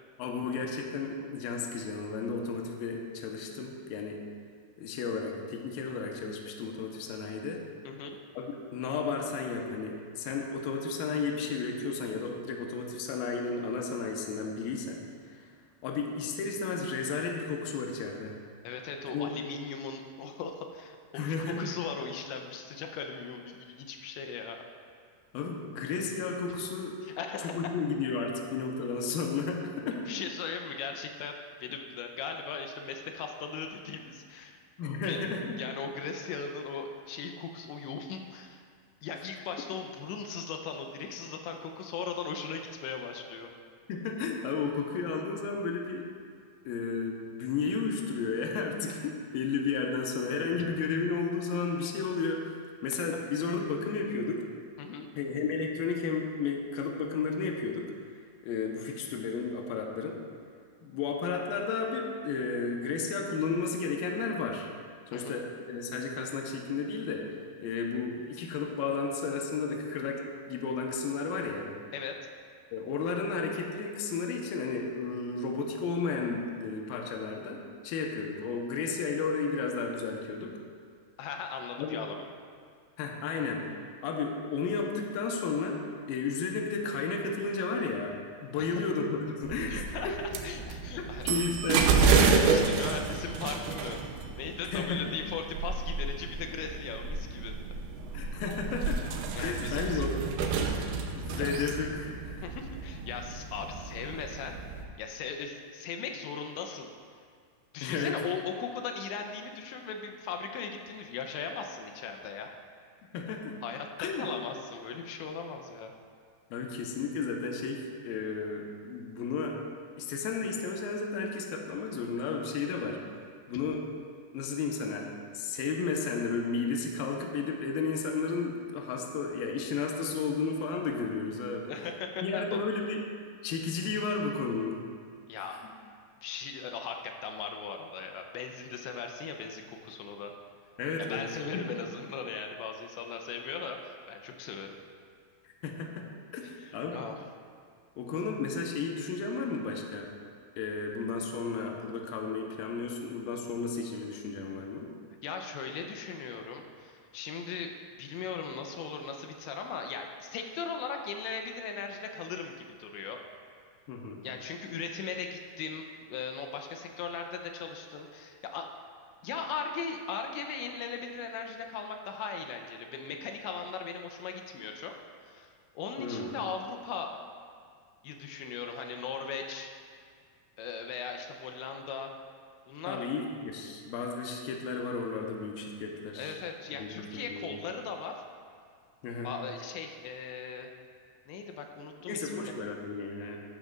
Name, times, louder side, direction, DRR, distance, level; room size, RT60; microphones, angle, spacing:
voice 1, 0.2-4.2 4.8-7.6 8.4-15.5 15.8-18.4 19.1-19.3 21.1-21.6 25.3-27.0 27.4-30.1 34.8-35.6 43.9-46.1 46.7-52.5 52.8-54.5 55.1-57.9 58.4-60.2 60.8-64.7 65.1-67.3 67.6-71.7 72.7-80.6 81.8-82.0 83.0-83.7 84.0-90.1 91.0-92.4 94.7-95.2 98.1-99.0 99.4-100.1 101.1-102.4 107.8-108.2 113.0-113.6 114.0-114.3 116.5-119.6 120.0-123.0 123.5-123.8 124.3-131.7 132.2-133.0 133.4-134.8 140.8-141.3 141.5-141.6 145.6-146.1 146.3-146.4 146.7-147.0 148.0-150.1 150.6-154.9 163.9-164.2 176.0-176.4 182.9-186.4 186.7-187.0 187.3-187.6 189.0-189.3 192.0-193.4, left 5 dB, 70° left, 1 dB, 2.4 m, -33 dB
voice 2, 7.9-8.2 18.6-24.6 27.0-27.5 30.1-31.3 31.6-34.6 35.1-35.2 35.6-38.6 39.0-43.5 50.6-50.7 54.8-55.1 65.1-65.4 71.9-72.2 81.2-82.4 88.6-88.8 89.7-91.5 92.3-94.0 94.4-97.6 99.3-100.2 101.4-101.5 102.4-104.6 105.0-106.9 107.7-112.5 113.6-115.9 131.7-132.6 135.3-135.6 136.2-140.3 141.1-144.8 146.4-147.2 155.2-157.7 158.0-163.2 164.2-168.7 169.2-174.9 175.2-175.5 175.8-177.2 178.0-179.7 180.6-182.1 182.7-183.0 186.2-188.2 189.2-190.7 191.3-192.5, left 6 dB, 90° left, 4 dB, 3.0 m, -38 dB
sound 1, 89.4-104.8, right 5 dB, 75° right, 2.5 m, -30 dB
14.5 x 12.0 x 2.5 m, 2.1 s
omnidirectional pair, 5.1 m